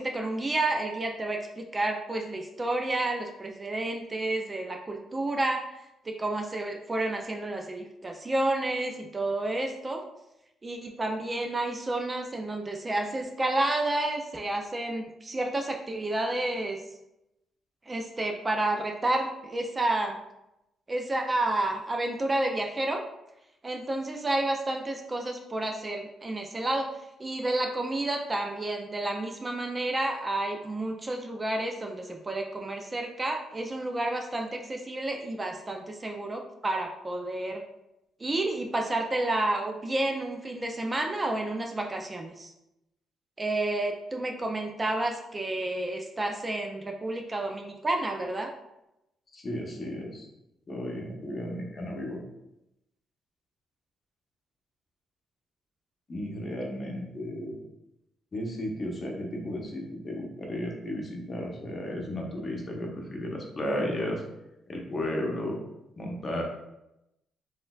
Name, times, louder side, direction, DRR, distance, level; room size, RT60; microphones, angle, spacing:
voice 1, 0.0-5.6 6.1-10.0 10.6-16.8 17.9-20.2 20.9-23.0 23.6-26.9 27.2-37.6 38.2-42.5 43.4-48.5, right 2 dB, 25° right, 3 dB, 0.4 m, -30 dB
voice 2, 49.3-50.3 50.7-52.2 56.1-57.6 58.3-64.2 64.7-65.6 66.0-66.4, left 1 dB, 35° left, 0 dB, 0.8 m, -34 dB
4.1 x 2.6 x 2.3 m, 0.89 s
cardioid pair, 90°, 0 cm